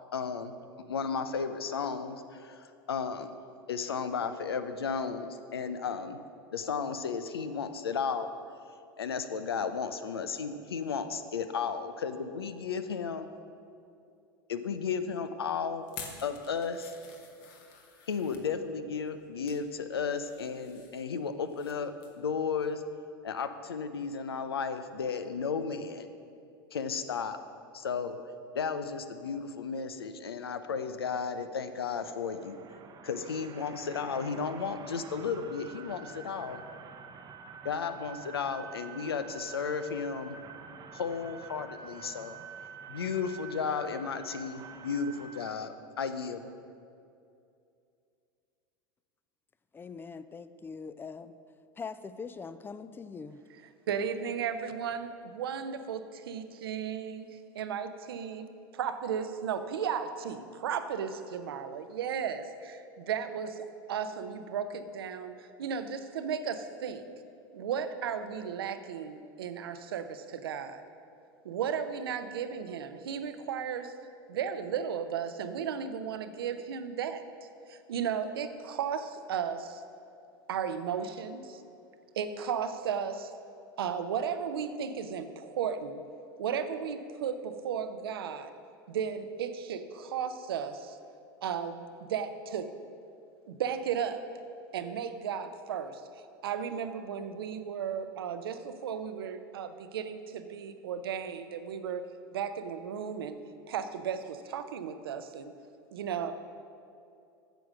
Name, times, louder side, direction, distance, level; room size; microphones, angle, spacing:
voice 1, 0.1-0.5 0.9-3.3 3.7-6.2 6.5-8.3 9.0-13.3 14.5-15.9 16.2-16.9 18.1-22.8 23.2-26.1 26.7-27.4 27.7-28.2 28.5-32.6 33.0-36.6 37.6-40.4 40.9-42.4 42.9-46.5, left 6 dB, 85° left, 0.6 m, -34 dB
sound 1, 15.8-18.5 19.1-19.6 20.0-21.7 22.0-22.2 22.6-22.7, left 6 dB, 60° left, 1.4 m, -49 dB
sound 2, 31.8-45.5, right 6 dB, 35° right, 0.7 m, -48 dB
voice 2, 49.7-51.4 51.8-53.4, left 5 dB, 15° left, 0.4 m, -42 dB
voice 3, 53.9-67.0 67.5-70.8 71.4-73.9 74.3-77.2 77.7-79.8 80.5-81.6 82.2-83.3 83.8-86.0 86.4-88.5 88.9-91.0 91.4-92.7 93.5-94.3 94.7-96.0 96.4-102.0 102.3-103.4 103.7-105.5 105.9-106.3, right 7 dB, 75° right, 0.7 m, -35 dB
9.0 x 7.0 x 6.2 m
hypercardioid pair, 85°, 12 cm